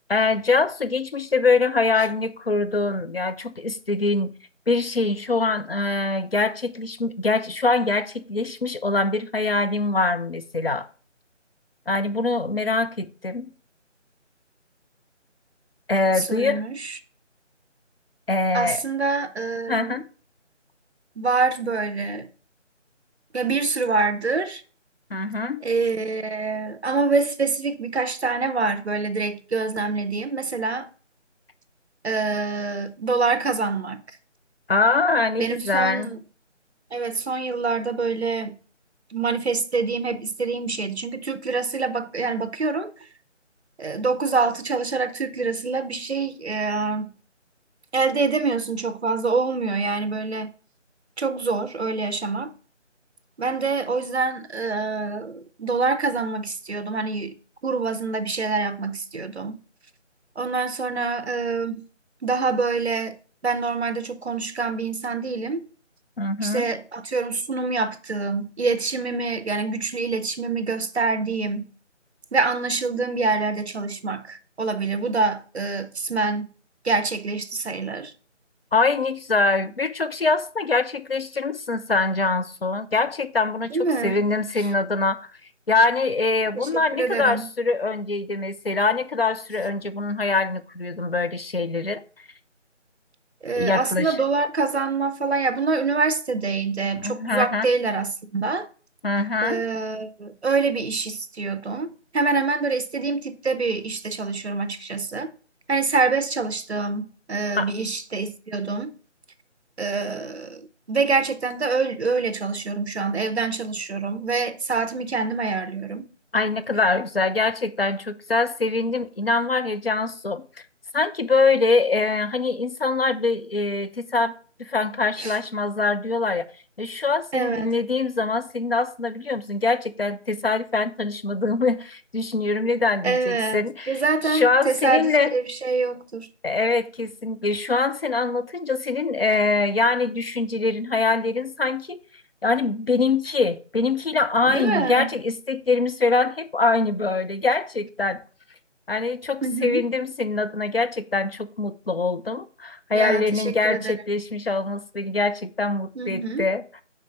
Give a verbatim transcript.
Ee, Cansu, geçmişte böyle hayalini kurduğun, yani çok istediğin bir şeyin şu an e, gerçekleşmiş, ger şu an gerçekleşmiş olan bir hayalin var mı mesela? Yani bunu merak ettim. Ee, duyu, Soruymuş. e, Aslında e, hı hı, var böyle. Ya bir sürü vardır. hı hı, E, ama böyle spesifik birkaç tane var böyle direkt gözlemlediğim. Mesela e, dolar kazanmak. aa, ne Benim güzel. son evet son yıllarda böyle manifestlediğim, hep istediğim bir şeydi. Çünkü Türk lirasıyla bak yani bakıyorum e, dokuz altı çalışarak Türk lirasıyla bir şey e, elde edemiyorsun, çok fazla olmuyor yani, böyle çok zor öyle yaşamak. Ben de o yüzden e, dolar kazanmak istiyordum. Hani kur bazında bir şeyler yapmak istiyordum. Ondan sonra e, daha böyle, ben normalde çok konuşkan bir insan değilim. Hı hı, İşte atıyorum sunum yaptığım, iletişimimi yani güçlü iletişimimi gösterdiğim ve anlaşıldığım bir yerlerde çalışmak olabilir. Bu da e, kısmen gerçekleşti sayılır. ay, ne güzel. Birçok şey aslında gerçekleştirmişsin sen, Cansu. Gerçekten buna Değil çok mi? sevindim senin adına. Yani e, bunlar Teşekkür ne kadar ederim. süre önceydi mesela? Ne kadar süre önce bunun hayalini kuruyordun böyle şeylerin? Ee, aslında Yaklaşık. dolar kazanma falan, ya bunlar üniversitedeydi. Hı Çok uzak hı, değiller aslında. hı hı. Ee, öyle bir iş istiyordum. Hemen hemen böyle istediğim tipte bir işte çalışıyorum açıkçası. Hani serbest çalıştığım e, bir A- işte istiyordum. Ee, ve gerçekten de öyle, öyle çalışıyorum şu anda. Evden çalışıyorum ve saatimi kendim ayarlıyorum. Ay, ne kadar güzel. Gerçekten çok güzel. Sevindim. İnan var ya Cansu. Sanki böyle e, hani insanlar bir e, tesadüfen karşılaşmazlar diyorlar ya. E, şu an seni Evet. dinlediğim zaman senin de aslında biliyor musun? Gerçekten tesadüfen tanışmadığımı düşünüyorum. Neden Evet. diyeceksin? Ve Şu zaten an tesadüf diye seninle, bir şey yoktur. evet, kesinlikle. Şu an sen anlatınca senin e, yani düşüncelerin, hayallerin sanki yani benimki, benimkiyle Değil aynı. mi? Gerçek isteklerimiz falan hep aynı böyle. Gerçekten. Yani çok Hı hı. sevindim senin adına. Gerçekten çok mutlu oldum. Ya Hayallerinin teşekkür ederim. gerçekleşmiş olması beni gerçekten Hı mutlu hı. etti.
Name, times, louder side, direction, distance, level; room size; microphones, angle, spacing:
voice 1, 0.1-4.3 4.7-10.9 11.9-13.5 15.9-16.6 18.3-18.8 19.7-20.1 25.1-25.6 34.7-36.1 66.2-66.6 78.7-83.7 84.0-85.3 85.7-92.0 93.6-94.1 97.0-97.7 99.0-99.6 107.6-107.7 116.3-120.4 120.9-124.3 124.6-126.5 126.8-135.3 136.4-142.0 142.4-148.2 148.9-156.6, left 3 dB, 55° left, 0.5 m, -23 dB
voice 2, 16.2-16.9 18.5-20.0 21.2-22.3 23.3-24.6 25.6-30.9 32.0-34.0 35.4-36.2 36.9-38.6 39.1-42.9 43.8-47.1 47.9-50.5 51.2-52.5 53.4-57.4 57.6-59.6 60.4-61.8 62.2-63.2 63.4-65.7 66.4-71.7 72.3-76.5 76.8-78.1 83.7-84.2 86.5-87.5 93.4-98.7 99.4-105.3 105.7-108.9 109.8-116.1 125.2-125.3 127.3-127.7 133.0-136.3 144.4-145.1 149.4-149.8 152.9-153.9 156.0-156.5, right 4 dB, 60° right, 0.7 m, -25 dB
5.4 x 3.4 x 5.1 m
figure-of-eight pair, 165°, 37 cm